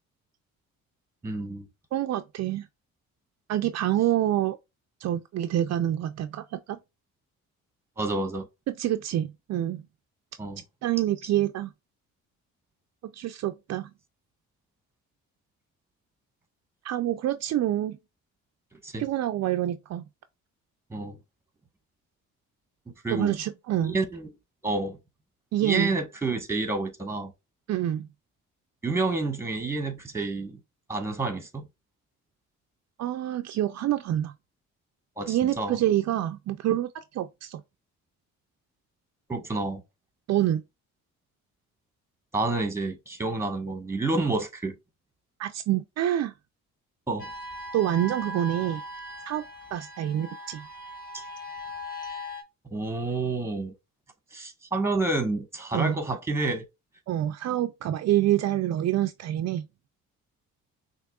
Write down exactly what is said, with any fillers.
음. 그런 것 같아. 자기 방어적이 돼가는 것 같달까? 약간? 맞아, 맞아. 그치, 그치. 응. 어. 직장인에 비해다. 어쩔 수 없다. 다 뭐 그렇지 뭐. 그치. 피곤하고 막 이러니까. 어. 너 그래서 그리고 주, 응. 이엔, 어, 이엔에프. 이엔에프제이라고 있잖아. 응, 응. 유명인 중에 이엔에프제이 아는 사람 있어? 아, 기억 하나도 안 나. 아, 진짜. 이엔에프제이가 뭐 별로 딱히 없어. 그렇구나. 너는? 나는 이제 기억나는 건 일론 머스크. 아, 진짜? 어, 너 완전 그거네. 사업가 스타일이네, 그치? 오, 하면은 잘할 어, 것 같긴 해. 어, 사업가 막 일잘러 이런 스타일이네.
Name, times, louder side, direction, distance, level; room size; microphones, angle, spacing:
voice 1, 1.2-1.7 8.0-8.5 10.4-10.6 18.8-19.0 20.9-21.2 22.9-23.4 23.8-24.3 24.6-25.0 25.6-27.3 28.8-30.6 30.9-31.7 35.2-35.8 39.3-39.8 42.3-44.8 47.1-47.3 51.1-51.3 52.7-53.7 54.3-56.6, right 3 dB, 10° right, 1.3 m, -29 dB
voice 2, 1.9-2.7 3.5-4.6 5.0-6.8 8.7-9.9 10.8-11.7 13.1-13.9 16.8-18.0 19.0-20.0 23.1-24.0 25.5-25.9 27.7-28.1 33.0-34.3 35.3-37.6 40.3-40.6 45.4-46.3 47.7-48.8 49.3-49.4 49.7-50.7 55.7-56.0 57.1-59.7, right 12 dB, 60° right, 0.4 m, -27 dB
sound 1, 47.2-52.4, left 1 dB, 30° left, 1.6 m, -39 dB
5.9 x 3.0 x 2.3 m
cardioid pair, 90°, 30 cm